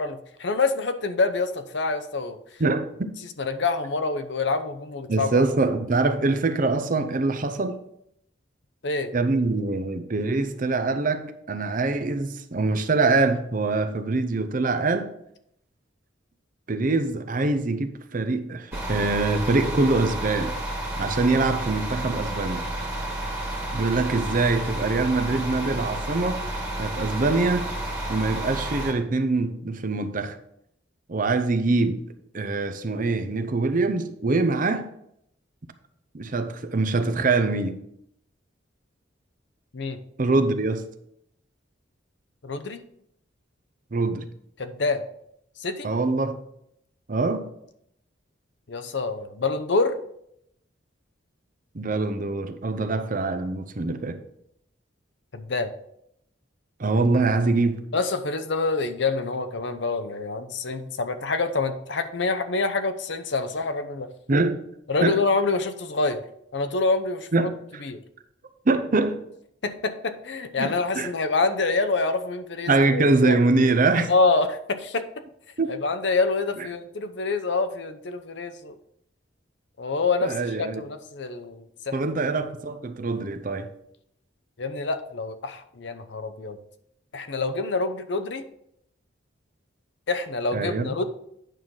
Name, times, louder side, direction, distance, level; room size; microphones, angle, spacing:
voice 1, 0.0-2.4 3.4-5.4 8.8-9.1 39.7-40.0 42.4-42.8 44.6-45.0 45.6-45.9 48.7-50.0 55.3-55.7 57.9-64.1 64.9-66.2 66.5-67.3 67.8-68.0 69.6-73.4 74.1-75.0 75.7-78.7 79.8-80.3 80.6-82.0 84.6-86.6 87.1-88.4 90.1-91.1, left 3 dB, 65° left, 0.7 m, -26 dB
voice 2, 2.6-3.2 5.1-7.8 9.1-15.1 16.7-20.5 21.0-22.7 23.7-26.5 26.8-27.7 28.1-30.4 31.1-32.0 32.3-34.9 36.1-37.8 40.2-40.9 43.9-44.3 45.8-46.4 47.1-47.5 51.7-54.2 56.8-57.8 64.3-64.6 65.0-65.2 67.3-67.8 68.6-69.2 70.6-70.7 70.9-71.1 72.7-74.1 75.6-75.8 76.6-76.7 80.2-80.8 81.9-83.7 90.5-91.0, right 3 dB, 45° right, 0.7 m, -24 dB
sound 1, 18.7-28.9, right 1 dB, 10° right, 1.7 m, -31 dB
9.2 x 6.3 x 3.8 m
head